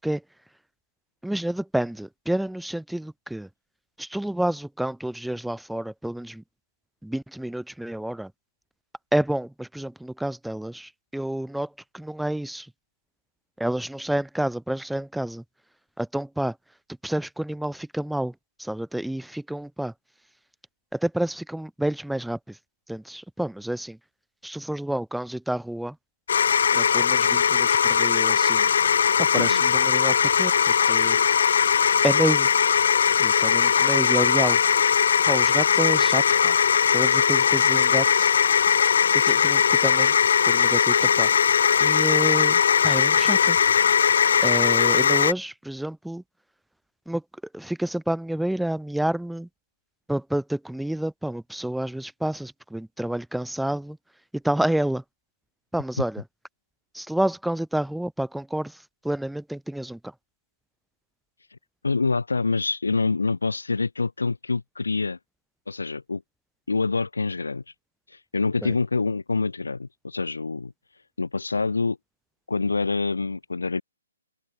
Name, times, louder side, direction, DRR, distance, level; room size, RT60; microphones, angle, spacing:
voice 1, 1.2-3.5 4.0-6.4 7.0-8.3 9.1-12.7 13.6-15.4 16.0-16.6 17.0-19.9 20.9-22.6 22.9-24.0 24.4-26.0 26.7-28.7 29.2-31.2 32.0-32.5 33.2-34.6 35.3-36.6 36.9-38.3 39.1-40.2 40.5-41.3 41.8-43.6 44.4-46.2 47.1-47.2 47.5-49.5 50.1-54.0 54.3-55.0 55.7-56.2 56.9-60.1 68.6-68.8, right 1 dB, ahead, 1.2 m, -29 dB
sound 1, 26.3-45.3, left 7 dB, 60° left, 1.0 m, -20 dB
voice 2, 61.8-65.2 65.7-66.2 66.7-67.6 68.1-70.7 71.2-72.0 72.5-73.8, left 4 dB, 80° left, 2.2 m, -26 dB
open air
figure-of-eight pair, 130°, 0 cm